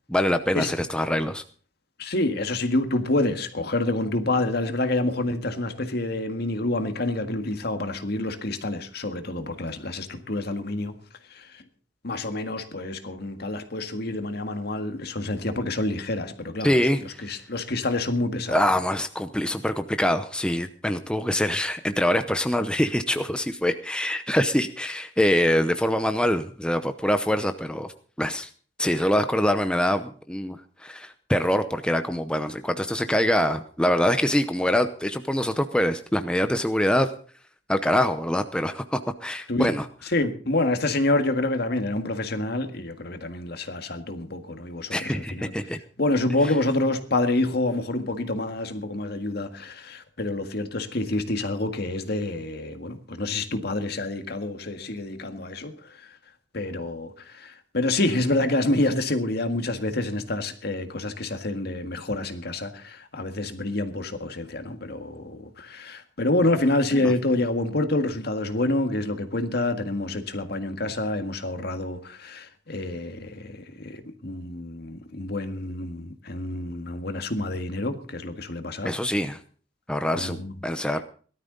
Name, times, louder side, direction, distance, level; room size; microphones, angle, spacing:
voice 1, 0.1-1.4 16.6-17.3 18.5-27.9 28.2-28.5 28.8-37.1 37.7-39.9 44.9-45.8 78.8-79.4 79.9-80.4 80.6-81.0, equal, 5° left, 0.7 m, -24 dB
voice 2, 2.0-11.0 11.3-11.6 12.0-16.9 17.2-18.6 39.5-39.7 40.0-45.5 46.0-56.2 56.5-78.9 80.1-80.6, left 2 dB, 60° left, 1.8 m, -27 dB
18.0 x 13.0 x 3.9 m
head